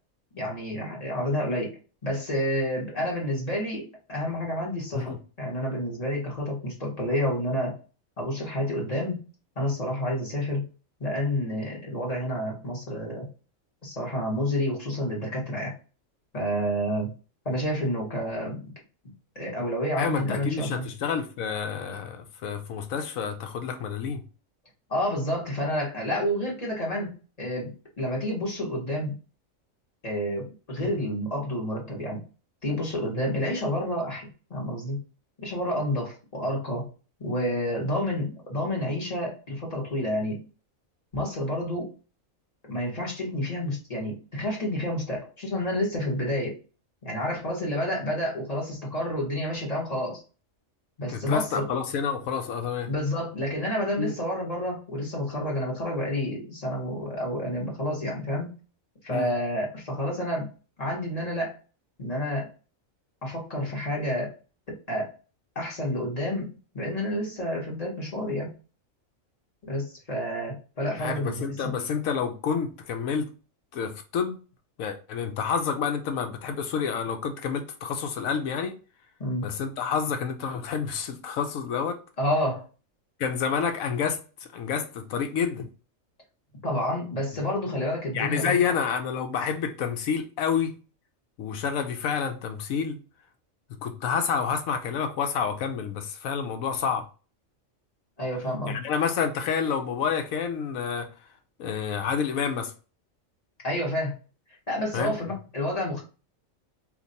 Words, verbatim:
يعني عددها قليل. بس آه، انا بالنسبه لي اهم حاجه عندي السفر. يعني انا بالنسبه لي كخطط مستقبليه وان انا ابص لحياتي قدام، انا الصراحه عايز اسافر. لان الوضع هنا في مصر الصراحه مزري، وخصوصا للدكاتره يعني. ف... فانا شايف انه كاولويه ايوه، ما عندي ان انت انا ان اكيد شاء مش الله. هتشتغل في في في مستشفى تاخد لك ملاليم. اه بالظبط. فانا لا، وغير كده كمان آه، لما تيجي تبص لقدام، آه، غير القبض والمرتب يعني، تيجي تبص لقدام العيشة بره أحلى. فاهم قصدي؟ العيشة بره أنظف وأرقى، وضامن ضامن عيشة لفترة طويلة يعني. مصر برضو ما ينفعش تبني فيها مست... يعني تخاف تبني فيها مستقبل، خصوصا إن أنا لسه في البداية. يعني عارف خلاص، اللي بدأ بدأ وخلاص استقر والدنيا ماشية تمام خلاص. بس تترستق مصر خلاص هنا وخلاص، اه تمام. بالظبط. لكن أنا مادام لسه بره بره ولسه متخرج، أنا متخرج بقالي سنة و... أو يعني خلاص يعني فاهم. ف... مم. فخلاص أنا عندي إن أنا لا، ان انا افكر في حاجه تبقى احسن لقدام، لان انا لسه في بدايه مشواري يعني. بس ف... فلا، مش فانا عارف، بس بالنسبه لي انت السفر. بس انت لو كنت كملت في طب، يعني انت حظك بقى ان انت ما بتحب، سوري، اه، لو كنت كملت في تخصص القلب يعني. مم. بس انت حظك ان انت ما بتحبش التخصص دوت. اه كان زمانك انجزت انجزت الطريق جدا. طبعا. بس برضو خلي بالك يعني الدنيا زي انا انا لو بحب التمثيل قوي وشغفي فعلا تمثيل، كنت هسعى وهسمع كلامك واسعى واكمل، بس فعلا الموضوع صعب. ايوه فاهم يعني قصدي. انا مثلا تخيل لو بابايا كان آه، آه، عادل امام مثلا. ايوه فاهم. لا بس هو في فاهم. الم- الوضع مختلف.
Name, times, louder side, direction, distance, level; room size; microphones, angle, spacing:
voice 1, 0.3-1.7 2.0-7.8 8.2-9.2 9.6-10.6 11.0-13.3 13.8-15.7 16.3-17.1 17.4-18.7 19.3-20.9 24.9-27.7 28.0-29.1 30.0-32.2 32.6-35.0 35.4-36.9 37.2-40.4 41.1-41.9 42.7-46.5 47.0-50.2 51.0-51.7 52.9-58.6 59.0-60.5 60.8-61.6 62.0-62.5 63.2-64.3 64.7-65.1 65.5-68.5 69.6-71.7 79.2-79.5 82.2-82.6 86.6-88.7 98.2-98.8 103.6-104.2 104.7-106.0, equal, 30° left, 1.3 m, -29 dB
voice 2, 20.0-24.2 30.8-30.9 51.1-52.9 54.0-54.1 59.1-59.3 71.0-73.3 73.7-74.4 74.8-78.7 79.4-82.0 83.2-84.2 84.5-85.7 88.1-90.8 91.4-93.0 93.8-97.1 98.7-101.1 101.6-102.7 104.9-105.2, left 6 dB, 85° left, 1.1 m, -29 dB
2.8 x 2.5 x 4.0 m
omnidirectional pair, 1.4 m